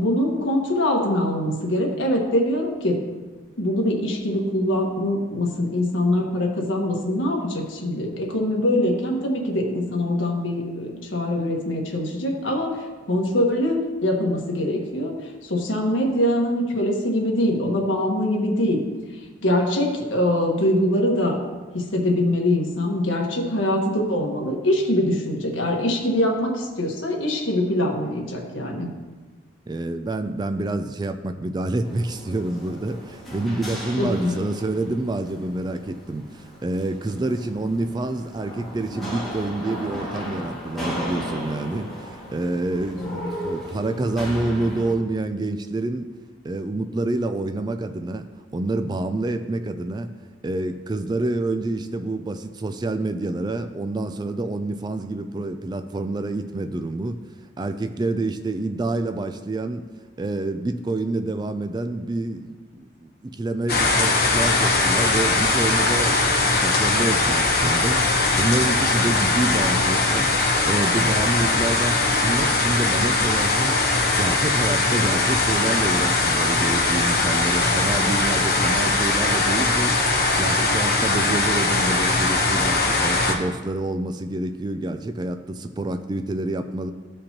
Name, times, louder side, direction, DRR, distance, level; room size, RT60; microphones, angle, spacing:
voice 1, 0.0-3.0 3.6-12.7 13.1-15.1 15.4-18.8 19.4-21.4 21.7-28.9 34.0-34.4 43.0-43.3, left 1 dB, 80° left, 1 dB, 1.3 m, -23 dB
voice 2, 29.7-46.1 46.4-48.3 48.5-50.1 50.4-57.2 57.6-59.8 60.2-66.2 66.5-86.9, right 2 dB, 20° right, 9 dB, 0.3 m, -27 dB
sound 1, 31.8-44.9, equal, ahead, 2.0 m, -36 dB
sound 2, 63.7-83.3, left 3 dB, 50° left, 1.0 m, -21 dB
14.0 x 5.1 x 2.9 m, 1.3 s
head